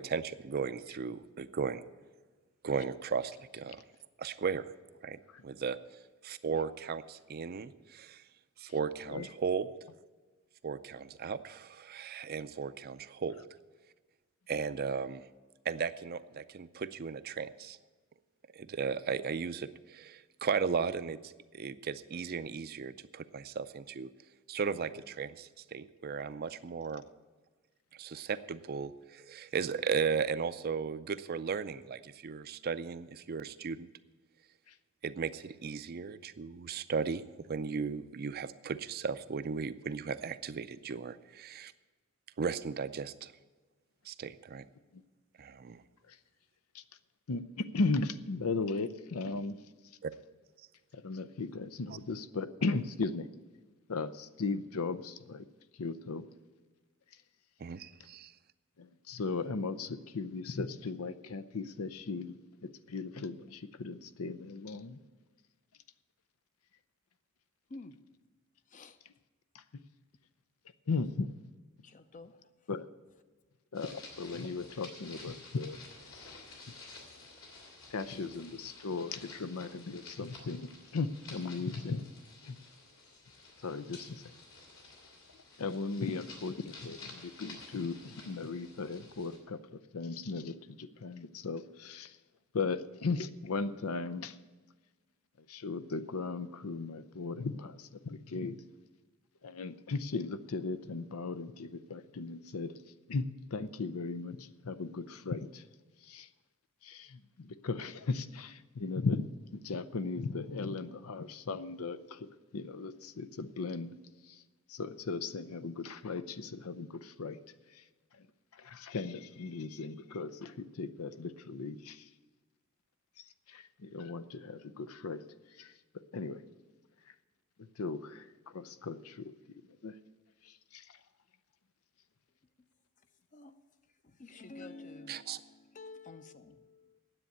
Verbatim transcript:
tension going through, going, going across like a, a square, right? With the four counts in, four counts hold, four counts out, and four counts hold, and um, and that can that can put you in a trance. It, uh, I, I use it quite a lot, and it's it gets easier and easier to put myself into sort of like a trance state where I'm much more susceptible, is uh, and also good for learning. Like if you're studying, if you're a student, it makes it easier to study when you you have put yourself when you when you have activated your rest and digest state, right? Um, By the way, um, I don't know if you guys know this, but excuse me, uh, Steve Jobs liked Kyoto. Mm-hmm. So I'm also curious as to why Kathy says she it's beautiful, but she couldn't stay there long. Hmm. Kyoto. But, uh, but when you were talking about the ashes in the store, it reminded me of something amazing. Sorry, just a second. I'm only at forty-four. We've been to Narita Airport a couple of times, never to Japan itself. But one time, I showed the ground crew my boarding pass at the gate, and she looked at it and bowed and gave it back to me and said, "Thank you very much. Have a good flight." Because, you know, the Japanese, the L and the R sound, uh, you know, it's, it's a blend. So instead of saying have a good flight, she said have a good fright. And it's kind of amusing because if you take that literally, you don't want to have a good fright. But anyway, little cross-cultural humor. Well, you should go to onsen.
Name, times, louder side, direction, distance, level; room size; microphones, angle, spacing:
voice 1, 0.0-1.8 2.6-3.8 4.2-4.7 5.0-5.8 6.2-8.2 8.6-9.7 10.6-13.4 14.5-15.2 15.6-17.8 18.6-24.1 24.5-27.0 28.0-33.9 35.0-37.2 37.5-41.7 42.4-43.3 44.1-44.7 45.4-45.8 50.0-50.1 57.6-58.3 135.1-135.4, right 5 dB, 45° right, 0.5 m, -36 dB
voice 2, 47.3-49.6 50.9-53.3 53.9-55.5 55.8-56.3 58.8-65.0 69.5-69.6 70.9-71.3 72.7-72.9 73.7-75.8 76.1-76.5 77.9-82.1 82.4-82.6 83.6-84.2 85.6-92.2 92.5-94.4 95.5-98.6 99.4-102.7 103.1-105.6 106.0-106.3 106.8-113.9 114.3-114.4 114.7-117.4 117.7-117.8 118.2-118.3 118.5-122.1 123.2-125.2 125.6-125.7 126.1-126.4 127.6-128.3 128.5-129.3 129.8-130.0 130.4-130.9, left 4 dB, 90° left, 0.6 m, -37 dB
voice 3, 67.7-68.0 68.7-69.0 71.8-72.5 132.6-132.7 133.3-133.6 134.0-137.0, left 3 dB, 35° left, 0.6 m, -50 dB
sound 1, 73.7-89.4, left 3 dB, 70° left, 2.8 m, -52 dB
10.0 x 8.0 x 9.1 m
head